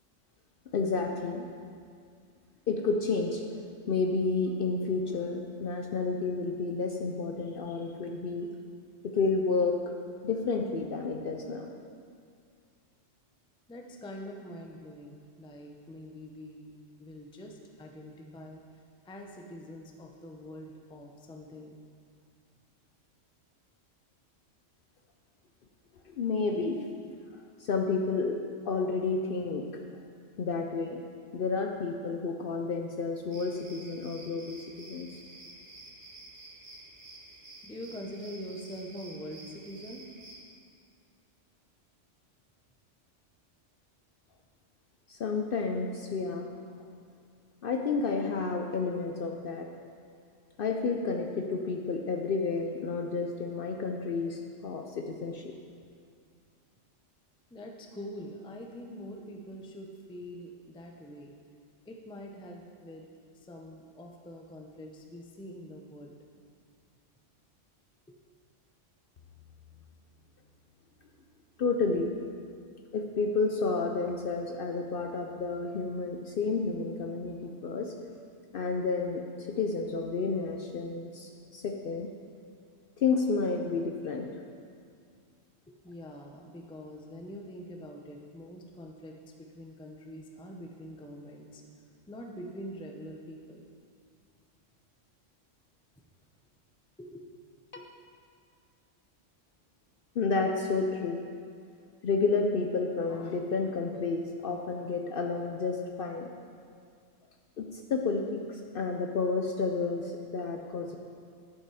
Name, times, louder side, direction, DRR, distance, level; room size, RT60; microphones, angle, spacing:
voice 1, 0.7-1.5 2.7-3.4 3.9-8.5 9.0-9.8 10.2-11.7 26.1-26.7 27.6-28.4 28.7-29.7 30.4-31.0 31.3-35.2 45.1-46.5 47.6-49.7 50.6-55.5 71.6-72.2 72.9-77.9 78.5-82.1 83.0-84.3 100.1-101.2 102.0-106.3 107.6-111.0, left 4 dB, 60° left, 3 dB, 0.6 m, -30 dB
voice 2, 13.7-16.7 17.0-18.6 19.1-21.7 37.6-40.1 57.5-61.3 61.9-63.1 63.3-66.2 68.1-68.2 85.7-91.6 92.1-93.7 97.0-97.3 97.7-97.9, equal, 5° left, 1 dB, 0.4 m, -44 dB
sound 1, 33.3-40.4, right 2 dB, 40° right, 1.3 m, -50 dB
11.0 x 5.5 x 4.8 m, 2.2 s
omnidirectional pair, 1.3 m